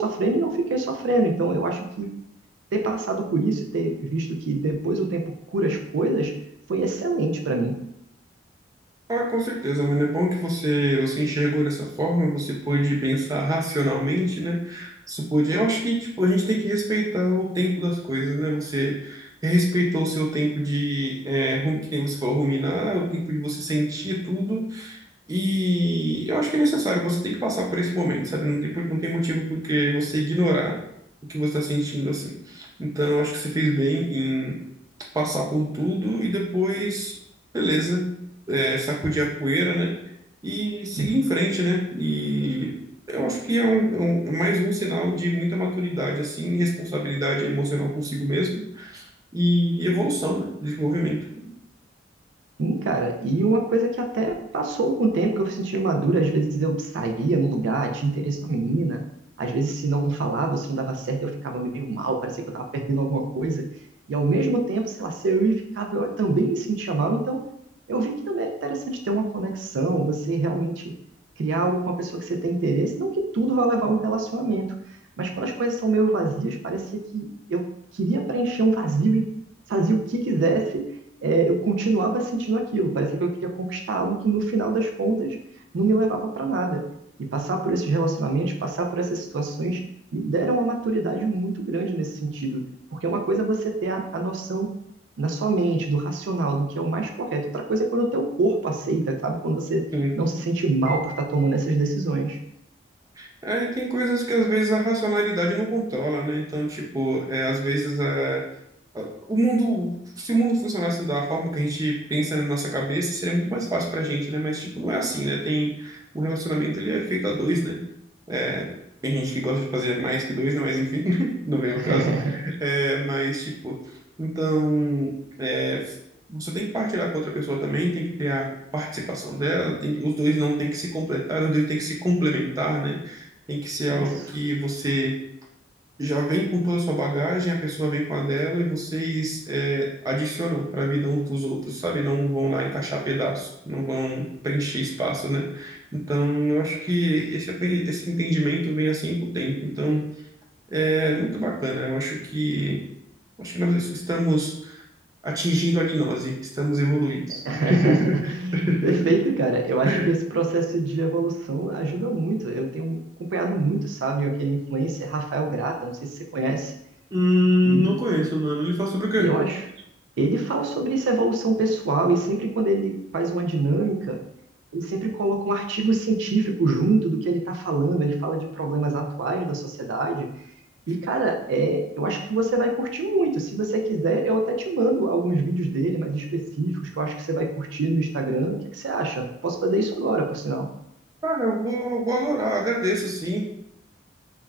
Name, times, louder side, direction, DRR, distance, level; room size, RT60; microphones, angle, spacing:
voice 1, 0.0-2.2 2.7-6.3 6.7-7.8 41.0-41.1 52.6-59.0 59.4-63.6 64.1-67.4 67.9-70.9 71.4-74.7 75.2-77.6 77.9-79.3 79.7-80.9 81.2-85.4 85.7-86.9 87.2-89.8 90.1-92.6 92.9-94.8 95.2-99.8 100.2-102.4 121.8-122.4 133.9-134.2 157.5-163.0 163.3-166.7 167.6-167.9 169.2-169.6 170.2-174.2 174.7-180.3 180.9-190.7, right 2 dB, 85° right, 4 dB, 0.4 m, -24 dB
voice 2, 9.1-25.0 25.3-30.8 31.3-34.6 35.1-37.2 37.5-38.1 38.5-40.0 40.4-42.8 43.1-51.5 99.9-100.1 103.2-108.4 108.9-117.8 118.3-118.7 119.0-123.8 124.2-125.1 125.4-126.0 126.3-135.1 136.0-150.0 150.7-152.8 153.4-154.8 155.2-159.0 159.9-160.1 167.1-169.3 191.2-193.5, right 1 dB, 20° right, -1 dB, 0.4 m, -25 dB
Piano, 100.8-102.1, left 1 dB, 35° left, 1.3 m, -41 dB
3.2 x 2.3 x 2.2 m, 0.77 s
head